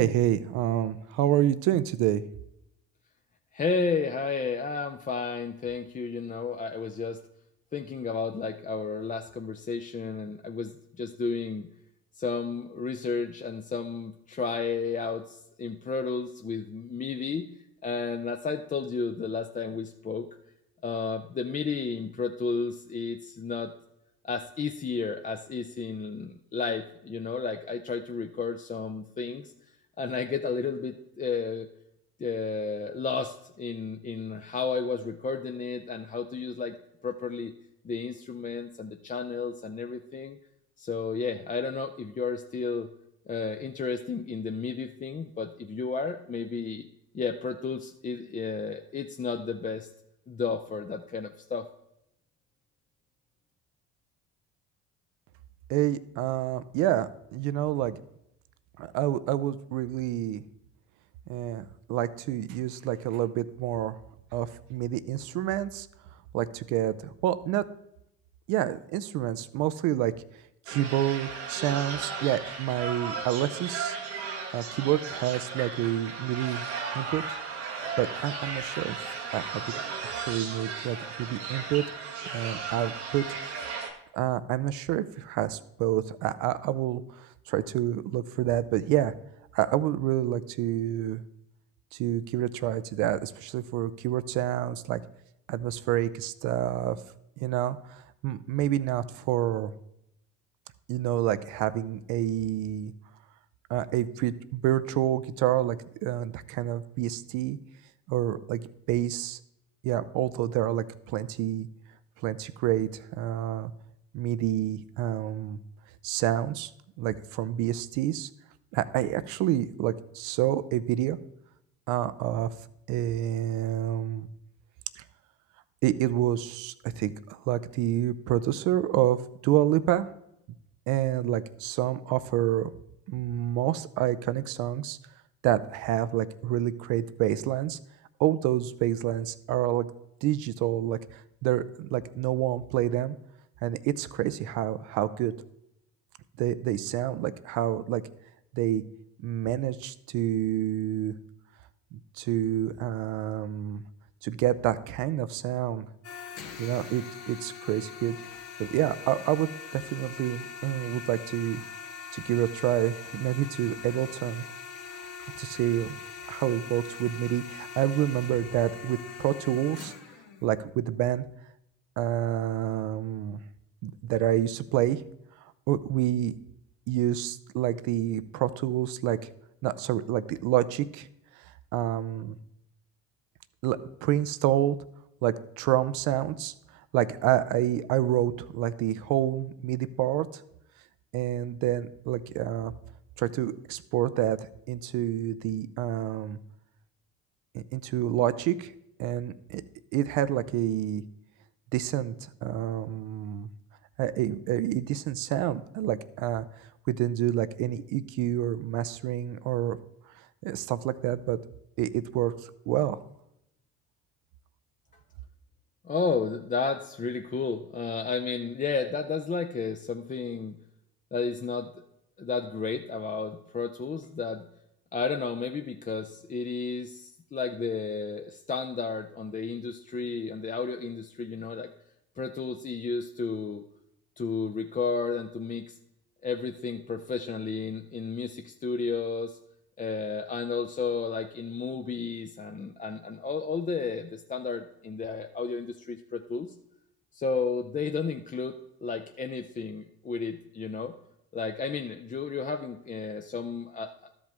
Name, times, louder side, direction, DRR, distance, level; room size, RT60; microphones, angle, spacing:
voice 1, 0.0-2.2 55.7-58.0 58.8-60.4 61.3-64.0 64.3-65.9 66.3-67.7 68.5-70.1 70.7-74.0 74.5-76.6 76.9-77.4 78.0-79.0 79.3-79.7 80.0-81.8 82.2-83.4 84.1-89.1 89.5-91.2 91.9-95.0 95.5-97.0 97.4-99.7 100.9-102.9 103.7-107.6 108.1-109.4 109.8-111.7 112.2-113.7 114.1-115.6 116.0-116.7 117.0-118.3 118.7-121.2 121.9-122.5 122.9-124.3 125.0-125.1 125.8-130.1 130.9-132.7 133.1-135.0 135.4-137.8 138.2-139.9 140.2-143.2 143.6-145.3 146.4-148.0 148.5-148.8 149.2-151.1 151.9-153.8 154.2-155.9 156.6-158.2 158.6-161.6 162.1-164.4 165.4-166.0 166.3-169.9 170.4-171.2 172.0-173.4 173.8-175.0 175.7-176.3 176.9-179.2 179.6-181.1 181.7-182.4 183.6-184.8 185.2-186.5 186.9-190.4 191.1-192.7 193.2-196.4 197.5-198.7 199.0-199.6 199.9-201.0 201.7-203.5 204.0-206.5 206.9-209.8 210.4-211.4 211.8-212.3 212.7-213.0, right 13 dB, 65° right, 16 dB, 0.6 m, -28 dB
voice 2, 3.5-7.2 7.7-11.7 12.2-17.5 17.8-20.3 20.8-23.7 24.2-29.5 30.0-31.7 32.2-36.8 37.0-37.5 37.8-40.4 40.8-42.9 43.3-46.9 47.1-49.9 50.3-51.7 215.8-220.6 221.1-221.8 222.2-224.5 224.9-231.7 232.2-233.6 234.2-235.8 236.2-239.4 239.8-246.5 247.1-250.9 251.3-254.1, left 5 dB, 25° left, 6 dB, 0.5 m, -32 dB
sound 1, 70.7-83.9, right 5 dB, 90° right, 1.3 m, -36 dB
sound 2, 156.0-170.5, left 7 dB, 70° left, 1.3 m, -42 dB
13.0 x 5.1 x 3.5 m, 0.80 s
hypercardioid pair, 65°, 32 cm